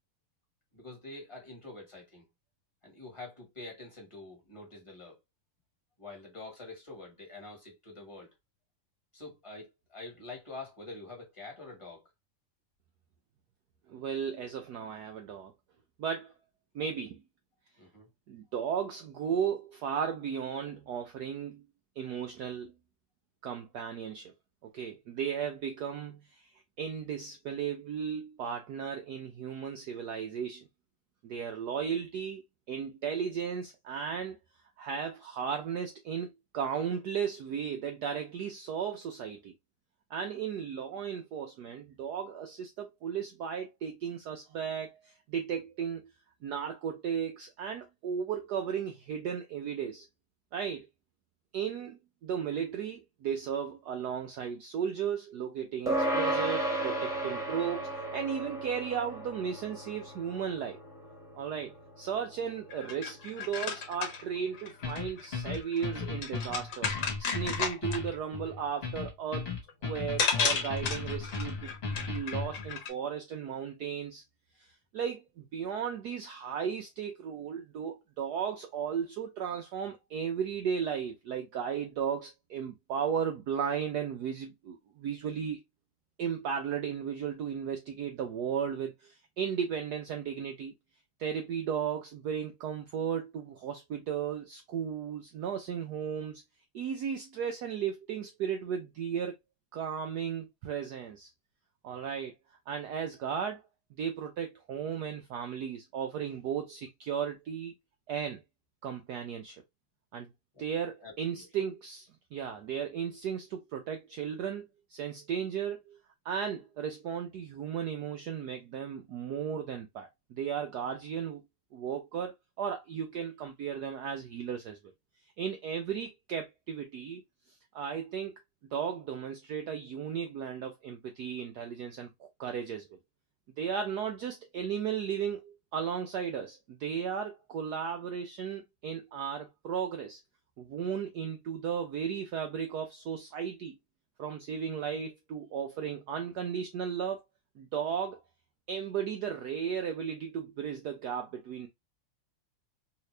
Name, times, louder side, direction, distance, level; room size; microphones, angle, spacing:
voice 1, 0.7-2.2 2.8-5.2 6.0-8.3 9.1-12.0 17.8-18.1 110.5-110.6 111.0-111.5, left 2 dB, 15° left, 1.3 m, -46 dB
voice 2, 13.9-15.5 16.0-16.3 16.7-17.2 18.3-21.6 22.0-22.7 23.4-24.3 24.6-26.5 26.8-30.7 31.2-34.4 34.8-39.5 40.1-46.1 46.4-50.1 50.5-50.9 51.5-60.8 61.4-66.9 67.2-69.5 69.8-74.2 74.6-85.6 86.2-90.7 91.2-96.4 96.7-99.3 99.7-101.3 101.8-102.3 102.7-103.7 104.0-107.7 108.1-108.4 108.8-109.6 110.1-110.3 110.6-116.0 116.2-121.4 121.7-124.8 125.4-127.2 127.7-128.4 128.7-132.9 133.6-140.2 140.6-143.8 144.2-147.2 147.6-148.2 148.7-151.7, right 7 dB, 85° right, 0.8 m, -35 dB
sound 1, 55.9-65.5, right 1 dB, ahead, 0.9 m, -36 dB
sound 2, 62.7-68.2 69.7-69.8 70.2-72.9, left 5 dB, 60° left, 1.2 m, -34 dB
sound 3, 64.8-72.7, left 4 dB, 35° left, 1.3 m, -36 dB
3.3 x 2.8 x 3.1 m
omnidirectional pair, 2.4 m